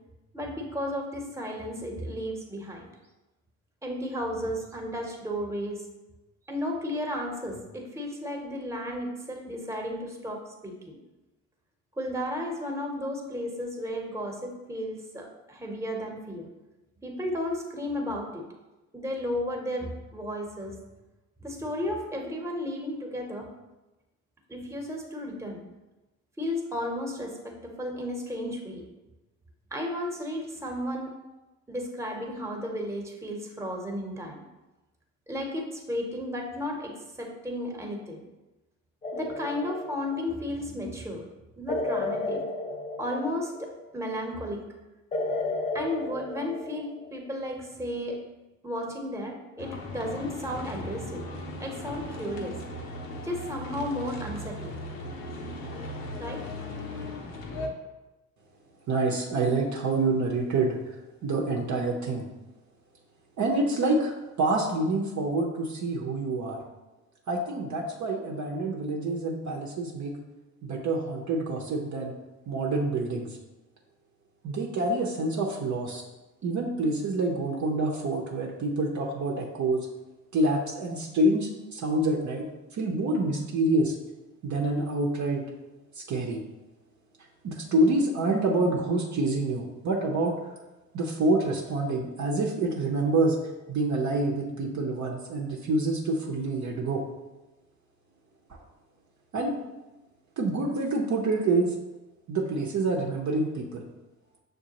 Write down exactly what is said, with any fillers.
but because of the silence it leaves behind. Empty houses, untouched doorways, and no clear answers. It feels like the land itself deciding to stop speaking. Kuldara is one of those places where gossip feels uh, heavier than fear. People don't scream about it, they lower their voices. The story of everyone leaving together refuses to return feels almost respectful in a strange way. I once read someone describing how the village feels frozen in time, like it's waiting but not accepting anything. That kind of haunting feels mature, not dramatic, almost melancholic. And wh- when fe- people like say watching that, it doesn't sound aggressive. It sounds curious, just somehow more unsettling, right? Nice. I liked how you narrated the entire thing. And it's like past leaning forward to see who you are. I think that's why abandoned villages and palaces make better haunted gossip than modern buildings. They carry a sense of loss. Even places like Golconda Fort, where people talk about echoes, claps, and strange sounds at night, feel more mysterious than an outright scary. The stories aren't about ghosts chasing you, but about the fort responding as if it remembers being alive with people once and refuses to fully let go. And the good way to put it is the places are remembering people.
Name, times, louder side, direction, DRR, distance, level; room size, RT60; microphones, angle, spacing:
voice 1, 0.3-2.9 3.8-5.8 6.5-11.0 12.0-16.5 17.0-18.4 18.9-20.8 21.4-23.5 24.5-25.7 26.4-28.8 29.7-31.1 31.7-34.4 35.3-38.2 39.1-41.2 41.6-42.4 43.0-44.6 45.7-48.2 48.6-51.2 51.6-52.6 53.2-54.8 56.2-56.4, left 1 dB, 5° right, 1 dB, 1.0 m, -33 dB
sound 1, 39.0-40.4 41.7-43.8 45.1-47.3, left 2 dB, 20° left, 0.4 m, -33 dB
sound 2, 49.6-57.7, left 1 dB, 80° left, 0.7 m, -37 dB
voice 2, 58.9-60.8 61.2-62.3 63.4-66.6 67.3-70.1 70.6-72.1 72.5-73.4 74.4-76.0 76.4-79.9 80.3-82.5 82.8-83.9 84.4-85.4 86.1-86.4 87.4-90.3 90.9-93.4 93.7-97.0 98.5-98.6 99.3-99.6 100.4-101.7 102.3-103.9, right 2 dB, 45° right, -1 dB, 0.7 m, -27 dB
6.4 x 2.2 x 2.9 m, 1.1 s
hypercardioid pair, 55°, 39 cm